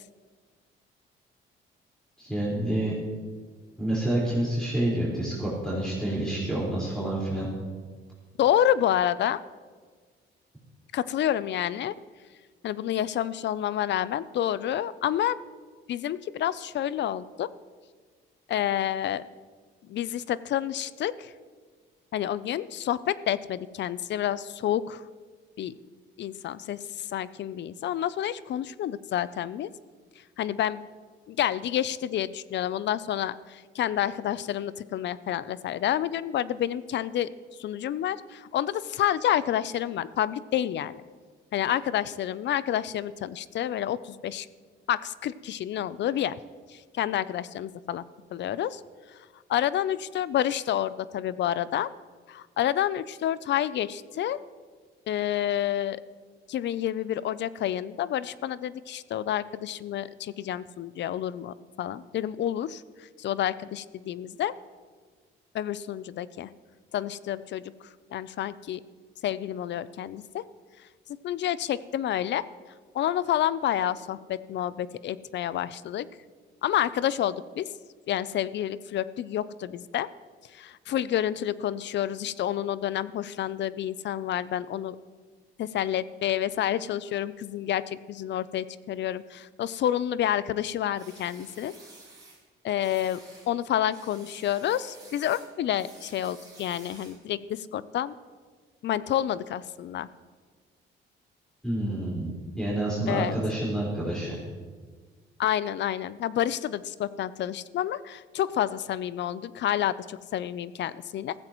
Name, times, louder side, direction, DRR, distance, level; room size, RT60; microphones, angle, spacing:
voice 1, 2.2-2.9 3.8-7.5 101.6-104.4, right 1 dB, 5° left, -7 dB, 4.7 m, -28 dB
voice 2, 8.4-9.4 10.9-12.0 12.6-15.4 15.9-17.5 18.5-19.2 19.9-21.3 22.1-25.0 25.6-25.7 26.2-29.7 30.4-30.8 31.3-37.3 37.6-41.0 41.5-44.5 44.9-46.4 46.7-48.0 48.3-48.8 49.1-49.2 49.5-51.9 52.3-54.4 55.1-56.0 56.5-62.8 63.2-64.5 65.5-66.5 66.9-67.6 68.1-68.8 69.2-70.4 71.2-72.4 72.9-76.1 76.6-77.7 78.1-80.1 80.5-85.0 85.6-91.7 92.6-93.2 93.5-98.1 98.8-100.1 103.1-103.4 105.4-111.3, left 11 dB, 65° left, 17 dB, 0.5 m, -29 dB
sound 1, 90.9-92.4 92.8-93.5 93.9-97.3, right 2 dB, 20° right, 4.7 m, -51 dB
15.0 x 15.0 x 3.1 m, 1.5 s
cardioid pair, 90°, 20 cm